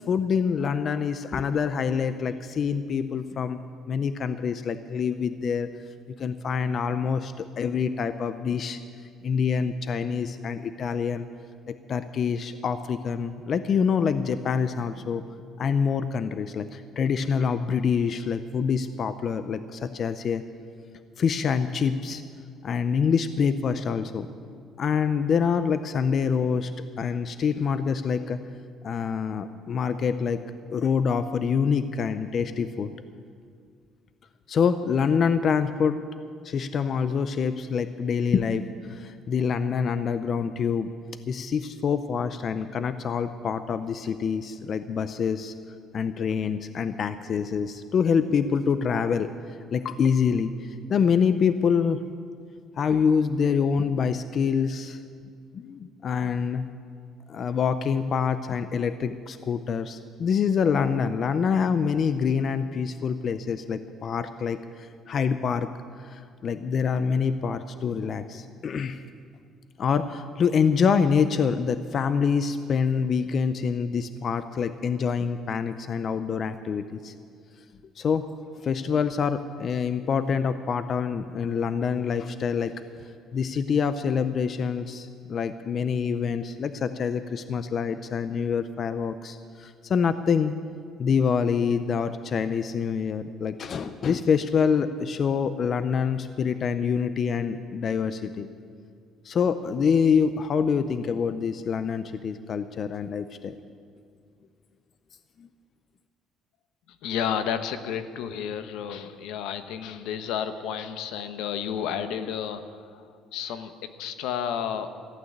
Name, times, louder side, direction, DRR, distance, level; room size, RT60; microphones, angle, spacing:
voice 1, 0.0-3.6 3.9-5.7 6.2-8.8 9.2-11.3 11.7-15.2 15.6-20.4 21.2-22.2 22.6-24.3 24.8-26.7 27.0-28.4 28.8-30.4 30.7-32.9 34.5-36.0 36.4-38.6 38.9-40.9 41.3-45.5 45.9-49.3 49.7-52.0 52.8-55.0 55.5-56.7 57.3-65.7 66.0-69.0 69.8-77.1 78.0-78.3 78.6-82.7 83.0-90.5 91.0-98.5 99.2-103.5 105.4-105.5, left 6 dB, 40° left, 11 dB, 0.5 m, -26 dB
voice 2, 107.0-114.9, left 8 dB, 80° left, 10 dB, 1.0 m, -31 dB
14.5 x 9.0 x 9.3 m, 2.1 s
cardioid pair, 150°, 0 cm